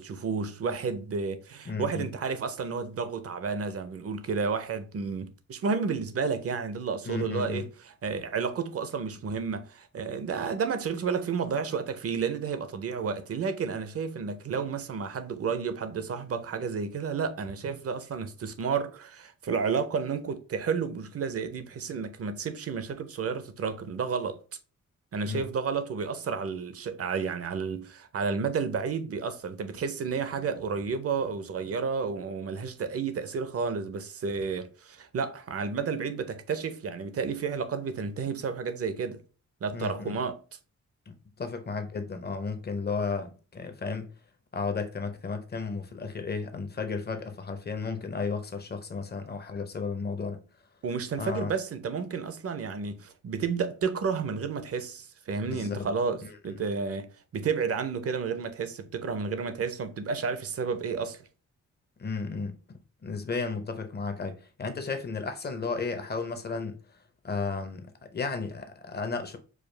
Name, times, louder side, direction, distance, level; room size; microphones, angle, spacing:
voice 1, 0.0-24.4 25.1-39.2 39.6-40.4 50.8-57.1 57.3-61.2, right 5 dB, 55° right, 0.6 m, -31 dB
voice 2, 1.7-2.1 7.0-7.7 25.3-25.4 39.7-40.1 41.1-44.1 44.5-50.4 51.2-51.5 55.4-55.9 56.2-56.3 62.0-66.8 67.2-69.4, left 4 dB, 35° left, 0.7 m, -34 dB
4.8 x 2.3 x 3.2 m
wide cardioid pair, 120°, 29 cm